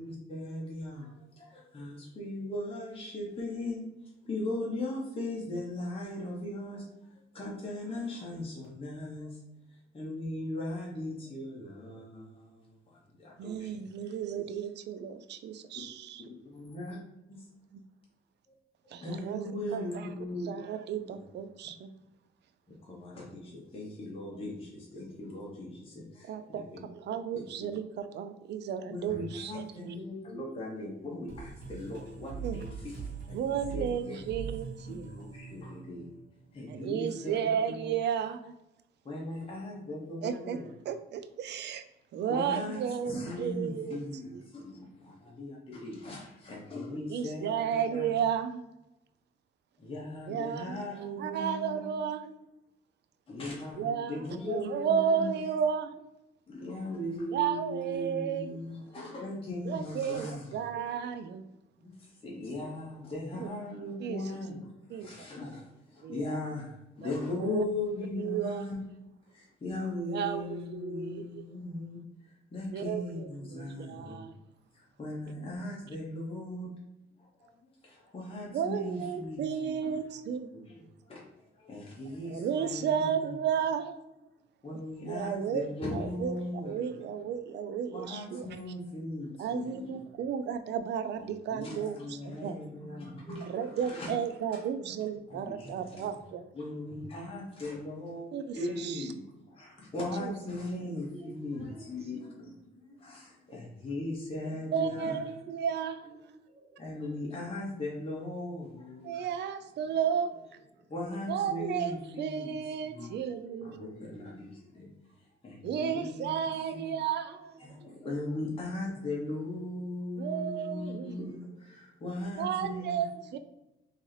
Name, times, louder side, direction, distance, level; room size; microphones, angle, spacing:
voice 1, 0.0-3.9 4.3-6.9 7.3-9.4 9.9-12.6 12.9-13.7 14.0-14.1 16.5-17.0 17.3-17.5 19.0-20.5 21.0-21.2 22.8-26.8 27.3-27.4 28.9-34.2 34.9-36.1 36.5-37.9 39.0-40.7 42.3-48.2 49.8-51.9 53.3-55.3 56.5-60.8 61.8-68.8 69.3-72.0 72.5-74.3 74.7-76.7 77.2-77.5 77.8-79.9 80.5-81.2 81.6-83.3 84.6-86.9 87.9-90.0 91.2-94.1 95.3-96.1 96.5-102.5 102.7-105.3 106.8-109.3 110.9-112.5 112.8-113.1 113.6-114.9 115.4-116.4 116.7-116.9 117.6-123.0, left 1 dB, 30° left, 1.0 m, -38 dB
voice 2, 13.4-16.2 17.7-17.8 18.9-20.1 20.5-21.9 26.2-26.6 26.9-29.9 32.4-32.6 33.3-35.1 36.7-38.5 40.2-40.6 40.8-41.8 42.1-44.0 44.3-44.4 47.1-48.6 50.3-52.3 53.8-56.1 57.3-58.6 59.6-61.4 63.4-63.5 64.0-64.2 64.9-65.3 66.0-66.4 67.0-67.1 67.4-67.6 68.2-68.7 70.1-71.4 72.7-74.3 78.5-80.5 82.3-84.0 85.0-88.5 89.4-92.6 93.5-96.4 98.3-99.1 100.2-100.3 104.7-106.1 109.0-110.4 111.3-113.7 115.6-117.6 120.2-121.4 122.4-123.4, right 8 dB, 60° right, 0.4 m, -33 dB
Irridesen Guitar Books Style, 31.3-36.6, right 6 dB, 90° right, 1.2 m, -42 dB
voice 3, 79.8-80.2 92.7-94.4 94.7-95.8 98.2-98.5 100.7-103.0 104.3-105.5 105.8-106.8 109.7-110.0 110.3-111.0 113.5-115.2 115.6-115.7 116.1-117.1 117.7-118.1 120.4-120.5 122.6-122.9, right 3 dB, 30° right, 0.9 m, -55 dB
3.6 x 2.8 x 3.2 m
cardioid pair, 90°, 20 cm